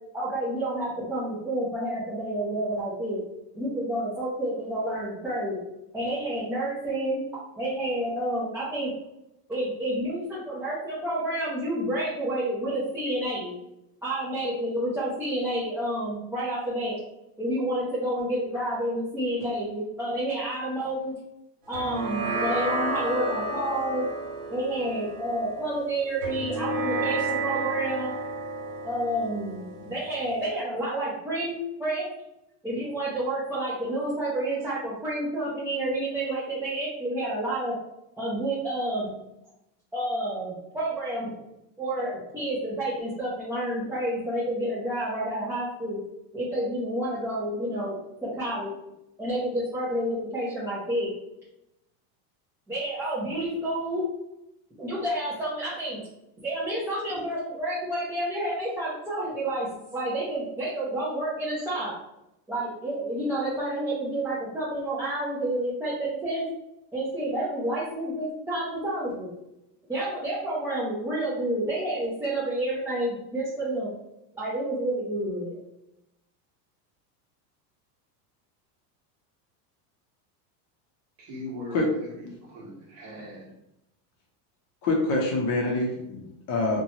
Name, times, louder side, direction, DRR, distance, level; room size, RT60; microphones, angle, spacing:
voice 1, 0.1-3.2 3.6-5.6 5.9-7.2 7.6-8.9 9.5-13.5 14.0-17.0 17.4-21.1 21.7-24.0 24.5-28.1 28.8-32.1 32.6-37.8 38.2-39.2 39.9-41.3 41.8-46.0 46.3-48.7 49.2-51.1 52.7-54.0 54.8-56.0 56.4-59.7 59.9-61.9 62.5-66.4 66.9-69.3 69.9-73.9 74.3-75.6, right 1 dB, 5° right, -10 dB, 0.5 m, -29 dB
sound 1, 21.7-30.4, right 2 dB, 65° right, 1.3 m, -32 dB
voice 2, 81.2-83.5, left 1 dB, 40° right, -4 dB, 1.1 m, -40 dB
voice 3, 84.8-86.8, left 2 dB, 40° left, 0 dB, 0.6 m, -26 dB
2.8 x 2.2 x 2.8 m, 0.86 s
supercardioid pair, 125°, 49 cm